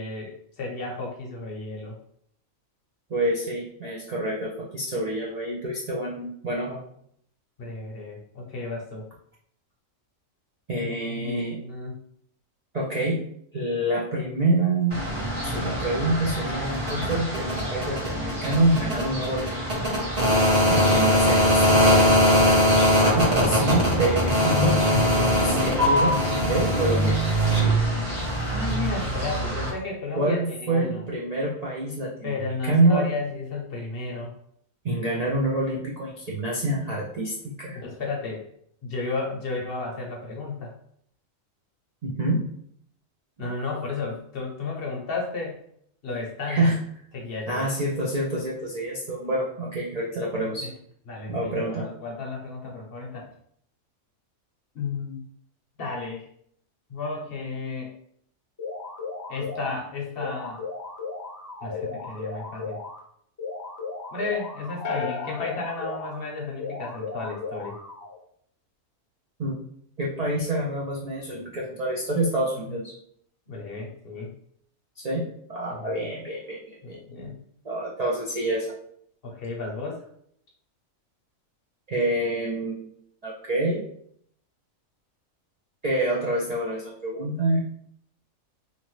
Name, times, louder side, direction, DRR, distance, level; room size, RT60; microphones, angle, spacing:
voice 1, 0.0-2.0 7.6-9.1 11.0-11.9 24.9-25.4 28.4-31.0 32.2-34.3 37.8-38.4 38.8-40.7 43.4-45.6 46.0-46.7 47.1-47.7 50.4-50.7 51.1-53.3 54.7-55.2 55.8-56.2 56.9-57.9 59.3-60.6 61.6-62.8 64.1-67.8 72.7-72.8 73.5-74.3 75.7-75.9 76.8-77.4 79.2-80.0, left 3 dB, 55° left, -1 dB, 0.7 m, -33 dB
voice 2, 3.1-6.8 10.7-11.6 12.7-13.2 13.5-15.0 15.4-19.9 20.7-22.0 23.0-24.8 25.4-27.2 30.1-32.3 32.6-33.1 34.8-37.8 42.0-42.5 46.5-46.8 47.5-50.7 51.3-51.9 69.4-69.6 70.0-72.9 75.0-77.0 77.6-78.7 81.9-82.9 83.2-83.8 85.8-87.6, right 2 dB, 65° right, -4 dB, 0.4 m, -27 dB
sound 1, 14.9-29.7, equal, 35° right, 0.9 m, -22 dB
sound 2, 58.6-59.8 60.2-63.0 63.4-66.2 66.6-68.2, left 4 dB, 20° left, 0.5 m, -36 dB
sound 3, 64.8-67.1, left 4 dB, 80° left, 1.0 m, -37 dB
2.9 x 2.5 x 3.0 m, 0.68 s
omnidirectional pair, 1.4 m